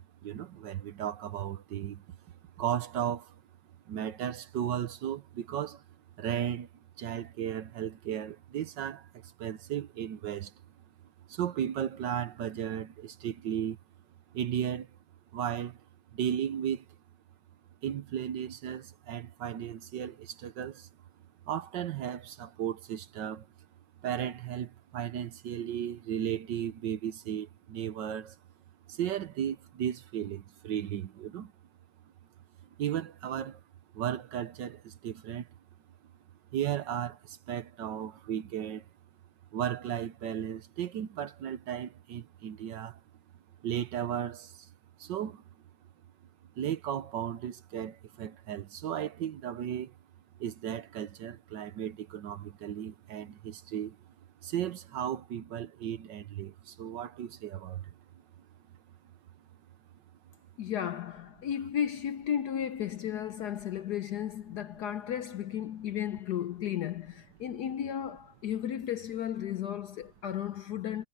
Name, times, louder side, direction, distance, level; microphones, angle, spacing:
voice 1, 0.2-2.2 2.6-3.4 3.9-5.8 6.2-6.7 7.0-10.5 11.3-13.8 14.3-14.9 15.3-15.8 16.1-16.8 17.8-20.9 21.5-23.5 24.0-28.4 28.9-31.5 32.8-33.6 33.9-35.5 36.5-38.9 39.5-43.0 43.6-44.7 45.0-45.4 46.6-49.9 50.4-54.0 54.4-57.9, right 10 dB, 65° right, 1.4 m, -35 dB
voice 2, 60.6-71.0, left 10 dB, 65° left, 1.1 m, -34 dB
omnidirectional pair, 2.3 m